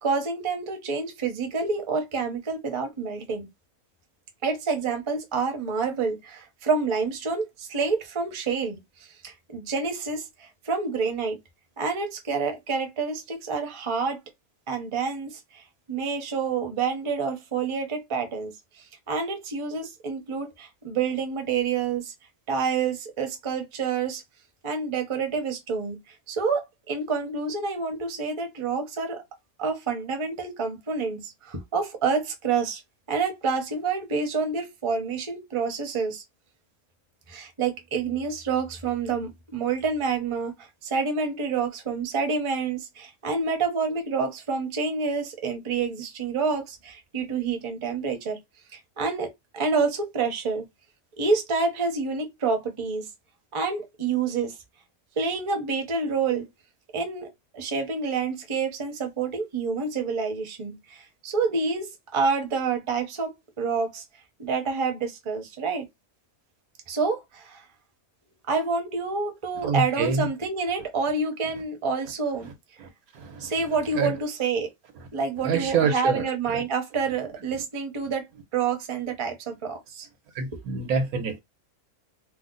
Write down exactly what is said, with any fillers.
causing them to change physically or chemical without melting. Its examples are marble from limestone, slate from shale, genesis from granite, and its chara- characteristics are hard and dense, may show banded or foliated patterns, and its uses include building materials, tiles, sculptures, and decorative stone. So, in conclusion, I want to say that rocks are a fundamental components of Earth's crust and are classified based on their formation processes like igneous rocks from the molten magma, sedimentary rocks from sediments, and metamorphic rocks from changes in pre existing rocks due to heat and temperature, and, and also pressure. Each type has unique properties and uses, playing a vital role in shaping landscapes and supporting human civilization. So, these are the types of rocks that I have discussed, right? So, I want you to add on Okay. something in it, or you can also say what you Uh, want to say, like what uh, you Sure, have in sure. your mind after listening to the rocks and the types of rocks. Uh, Definitely.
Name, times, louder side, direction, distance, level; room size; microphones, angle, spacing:
voice 1, 0.0-3.5 4.4-8.8 9.2-11.4 11.8-14.2 14.7-18.5 19.1-22.1 22.5-24.2 24.6-29.2 29.6-32.8 33.1-36.2 37.3-48.4 49.0-50.6 51.2-53.1 53.5-54.5 55.2-56.5 56.9-57.3 57.5-64.0 64.4-65.8 66.9-67.7 68.5-72.5 73.4-74.7 75.1-78.2 78.5-80.1, right 5 dB, 30° right, 0.5 m, -28 dB
voice 2, 69.6-70.3 72.4-72.5 72.8-72.9 73.1-73.5 73.9-74.1 75.4-76.6 80.4-81.4, right 5 dB, 80° right, 1.2 m, -26 dB
2.8 x 2.0 x 3.7 m
omnidirectional pair, 1.5 m